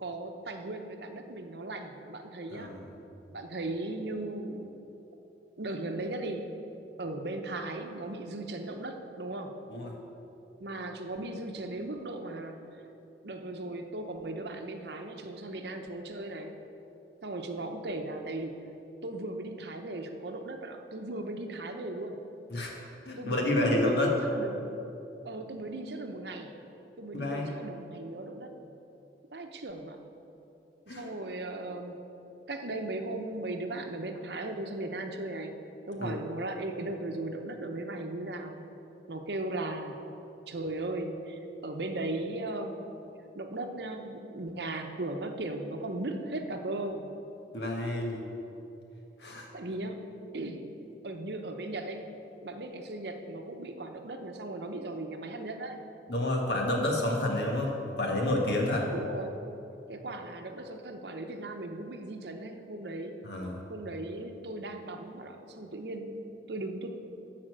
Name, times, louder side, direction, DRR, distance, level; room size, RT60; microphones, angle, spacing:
voice 1, 0.0-2.8 3.3-4.6 5.6-6.5 7.0-9.6 10.6-12.8 13.2-16.6 17.2-18.7 19.0-22.2 23.2-24.6 25.2-26.5 27.0-28.5 29.3-30.0 30.9-32.0 32.5-35.5 35.9-38.6 39.1-40.0 40.5-42.8 43.3-47.1 49.5-50.1 50.3-50.7 51.0-52.1 52.4-55.8 58.9-59.4 59.9-63.1 63.7-66.2 66.5-66.9, right 2 dB, 65° right, 5 dB, 0.8 m, -37 dB
voice 2, 23.0-24.1 27.1-27.5 30.9-31.1 36.0-36.1 47.5-48.2 49.2-49.5 56.1-58.9 63.2-63.6, left 1 dB, 70° left, 0 dB, 1.6 m, -29 dB
12.5 x 4.3 x 7.8 m, 3.0 s
head